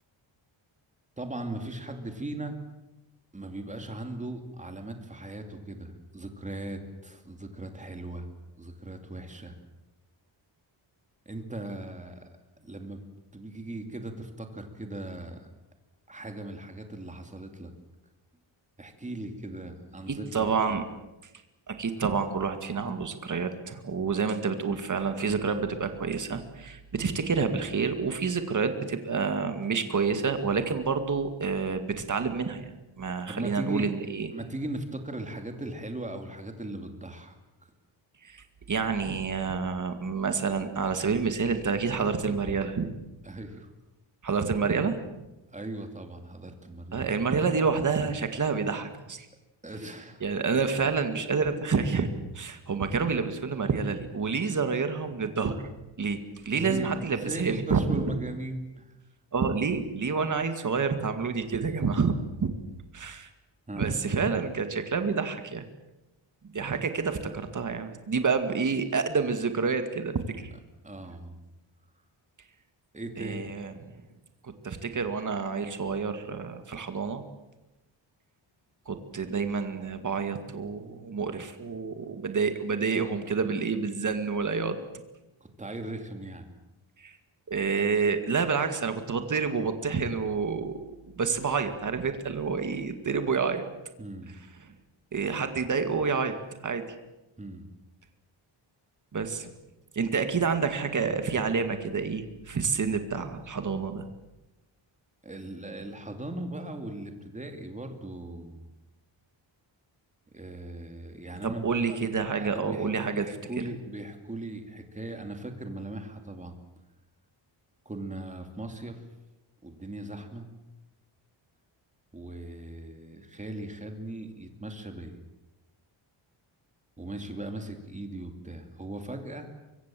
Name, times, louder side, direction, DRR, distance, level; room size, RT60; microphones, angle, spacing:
voice 1, 1.2-2.6 3.3-8.3 8.6-9.6 11.3-12.3 12.6-13.0 13.3-15.5 16.1-17.7 18.8-20.8 33.3-33.9 34.3-37.4 41.9-42.1 42.5-42.6 43.2-43.7 45.5-47.1 49.6-50.2 56.5-58.9 63.7-64.0 70.8-71.3 72.9-73.5 85.4-86.5 94.0-94.3 97.4-97.7 105.2-108.7 110.3-112.0 112.4-116.5 117.9-119.0 119.6-120.5 122.1-125.2 127.0-129.5, right 1 dB, 15° right, 5 dB, 2.6 m, -38 dB
voice 2, 20.1-20.8 21.7-32.7 33.0-34.3 38.2-42.9 44.2-45.2 46.9-49.3 50.2-55.6 56.0-56.2 56.5-58.2 59.3-62.2 62.4-62.5 62.9-63.3 63.8-65.6 66.4-70.5 73.2-73.7 74.4-77.2 78.9-84.8 87.0-87.2 87.5-90.8 91.2-93.6 95.1-96.4 96.6-96.8 99.1-99.5 100.0-104.1 111.4-113.3, right 5 dB, 40° right, 8 dB, 2.1 m, -28 dB
24.5 x 23.0 x 7.7 m, 1.0 s
wide cardioid pair, 180°, 48 cm